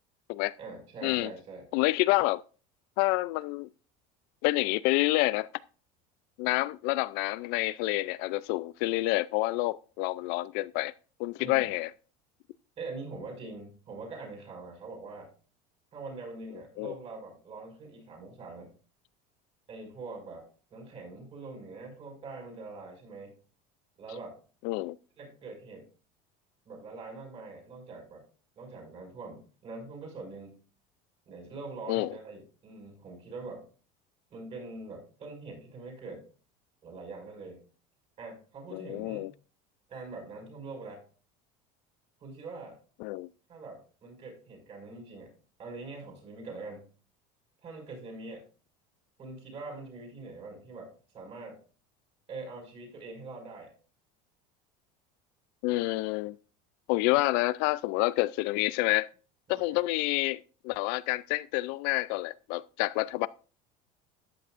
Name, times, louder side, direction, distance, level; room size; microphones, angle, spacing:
voice 1, 0.6-1.7 11.4-11.7 12.8-15.3 15.9-18.7 19.7-20.5 20.7-23.3 24.0-24.4 25.2-25.9 26.7-28.2 28.6-30.6 31.3-33.7 34.3-36.3 36.8-37.6 38.2-39.3 39.9-41.0 42.2-42.8 43.5-45.3 45.6-46.9 47.6-48.4 49.2-51.6 52.3-53.7 59.5-59.8, right 3 dB, 35° right, 5.3 m, -43 dB
voice 2, 1.7-2.4 3.0-3.7 4.4-5.5 6.4-10.9 11.2-11.9 16.8-16.9 24.6-25.0 31.9-32.1 38.7-39.3 43.0-43.3 55.6-56.4 56.9-59.1 59.5-63.3, left 20 dB, 65° left, 0.4 m, -28 dB
13.5 x 9.2 x 2.5 m
cardioid pair, 145°, 18 cm